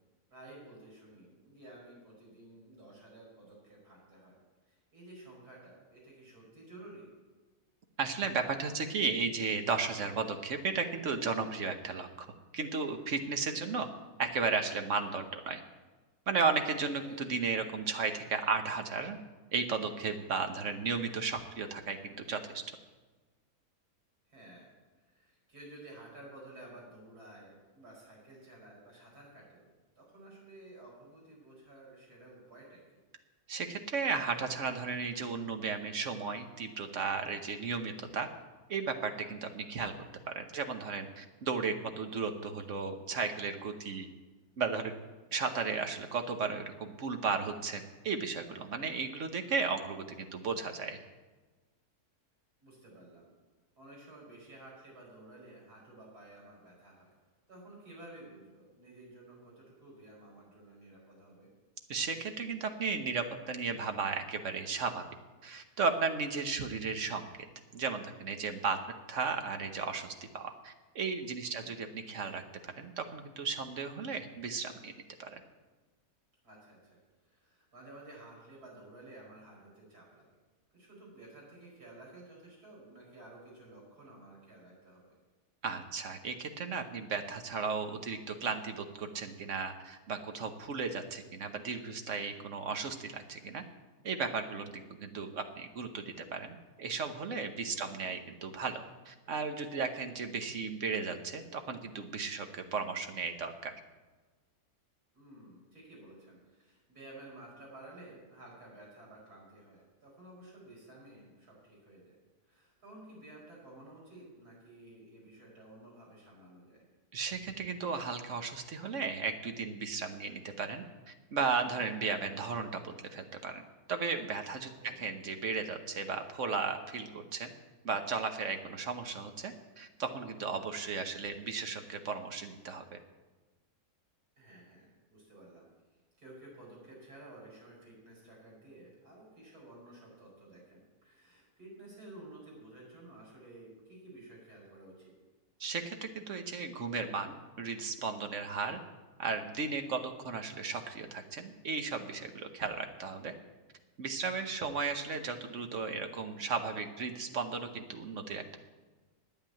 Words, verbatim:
প্রায় বলতে শুনি যে আমি প্রতিদিন দশ হাজার পদক্ষেপ হাঁটতে হয়। এই যে সংখ্যাটা, এটা কি সত্যি জরুরি? আসলে ব্যাপারটা হচ্ছে কি, এই যে দশ হাজার পদক্ষেপ এটা কিন্তু জনপ্রিয় একটা লক্ষ্য। কিন্তু ফিটনেসের জন্য একেবারে আসলে মানদণ্ড নয়। মানে অনেকের জন্য ওকে। কিন্তু দিনে এরকম ছয় থেকে আট হাজার এই পদক্ষেপ বা ধরেন নিয়মিত সক্রিয় থাকাই কিন্তু যথেষ্ট। হ্যাঁ, কেউ যদি হাঁটার বদলে আবার দৌড়ায় বা সাইকেল চালায় বা সাঁতার কাটে, তখন আসলে অগ্রগতি বোঝার সেরা উপায়টা কি? সেক্ষেত্রে হাঁটা ছাড়া ধরেন এই যে অন্য ব্যায়ামের সময়, তীব্রতা আর এই যে নিয়মিততা, এই ব্যাপারটা কিন্তু আপনি খেয়াল করতে পারেন। যেমন ধরেন দৌড়ে কত দূরত্ব হলো, সাইকেলের গতি বা ধরেন সাঁতারে আসলে কতবার এরকম পুল পার হচ্ছেন, এই বিষয়গুলো মানে এইগুলো দেখে অগ্রগতি কিন্তু বোঝা যায়। বুঝতে পারলাম। অনেক সময় বেশি হাঁটলে বা দৌড়ালে হাঁটু বা পায়ে আমার ব্যথা হয়। তখন কিভাবে বুঝবো নিজের জন্য কতটুকু ব্যায়াম আমার জন্য নিরাপদ হবে? সেক্ষেত্রে কিন্তু আপনি নিরাপত্তা নিয়ে ভাবা একেবারেই স্বাভাবিক। তো আপনার নিজের শরীরের সংকেত, যেমন দেখেন এই যে ব্যথা আর এই যে অস্বস্তি পাওয়া, এই জিনিসটা হুম। যদি আপনি খেয়াল রাখতে পারেন তখন কিন্তু সন্দেহ হলে বিশ্রাম নিয়ে নিতে পারেন। আচ্ছা, আচ্ছা। মাঝে, মাঝে হাঁটলে বা দৌড়ালে আমার হাঁটুতে চাপ লাগে। শুধু ব্যথার দিকে খেয়াল রাখাই যথেষ্ট, নাকি আরো কিছু লক্ষণ আমার খেয়াল রাখতে হবে? আচ্ছা, এক্ষেত্রে না আপনি ব্যথা ছাড়াও অতিরিক্ত ক্লান্তি বোধ করছেন কিনা বা কোথাও ফুলে যাচ্ছে কিনা বা দীর্ঘস্থায়ী কোনো অস্বস্তি লাগছে কিনা, এই ব্যাপারগুলোর দিকেও কিন্তু আপনি গুরুত্ব দিতে পারেন। এসব হলে ওকে। বিশ্রাম নেয়াই কিন্তু ভালো। আর যদি দেখেন যে বেশি বেড়ে যাচ্ছে তখন কিন্তু বিশেষজ্ঞের পরামর্শ নেয়াই দরকার। হুম, ঠিকই বলেছেন। ব্যায়ামের মাত্রা বাড়ালে হালকা ব্যথা বা ক্লান্তি হয়। তখন অবশ্য বিশ্রামে সব ঠিক হয়ে যায়। তখন কি ব্যায়ামটা কমানো উচিত, নাকি এই বিষয়টা অন্যভাবে সামলানো যায়? সেক্ষেত্রে কিন্তু হালকা অস্বস্তি হলে এক দুই দিন বিশ্রাম নিয়ে নিতে পারেন বা ধরেন ব্যায়ামের ধরনটা বদলে ফেলতে পারেন। তবে ব্যথা যদি ওকে। দেখেন যে বেড়ে যাচ্ছে বা ফোলা ফিল করছেন বা চলাফেরায় কোনো সমস্যা হচ্ছে, তখন কিন্তু অবশ্যই আসলে বিশেষজ্ঞের পরামর্শ নিতে হবে। হ্যাঁ, হ্যাঁ, বুঝতে পারলাম। কেউ, কেউ পদক্ষেপ ছাড়াও অনেক সময় ফিটনেস ট্র্যাকার দিয়ে আরো কি সব অন্য সব তথ্য দেখেন। ফিটনেসের উন্নতি বোঝার জন্য আসলে কি, কি বিষয় খেয়াল করা উচিত? সেক্ষেত্রে কিন্তু এই যে ঘুমের মান, হৃদস্পন্দনের হার আর দিনে কতক্ষণ আসলে সক্রিয় থাকছেন, এই সব বিষয়গুলো খেয়াল রাখতে হবে। বিশ্রামের সময় আসলে যত দ্রুত এরকম স্বাভাবিক হৃদস্পন্দনও কিন্তু উন্নতির একটা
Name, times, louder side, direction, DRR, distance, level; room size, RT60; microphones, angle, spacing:
voice 1, 0.3-4.4 4.7-7.1 17.0-17.2 24.3-24.7 25.1-29.7 30.0-33.0 41.6-42.0 52.6-53.3 53.8-57.1 57.5-61.5 71.4-71.7 76.4-80.3 80.7-85.0 97.7-98.1 105.1-112.2 112.5-116.8 124.6-125.0 134.4-135.6 136.2-145.1, right 2 dB, 85° right, -4 dB, 5.8 m, -53 dB
voice 2, 8.0-12.3 12.5-13.9 14.2-15.6 16.3-19.2 19.5-22.6 33.5-38.3 38.7-39.9 40.3-44.1 44.6-44.9 45.3-51.0 61.9-65.0 65.4-67.5 67.7-68.8 69.1-74.9 75.2-75.4 85.6-93.6 94.0-94.7 95.0-96.0 96.3-103.7 117.1-123.6 123.9-127.5 127.8-132.8 145.6-148.8 149.2-153.3 154.0-158.6, right 5 dB, 55° right, 7 dB, 1.3 m, -35 dB
9.7 x 9.1 x 8.9 m, 1.3 s
omnidirectional pair, 1.6 m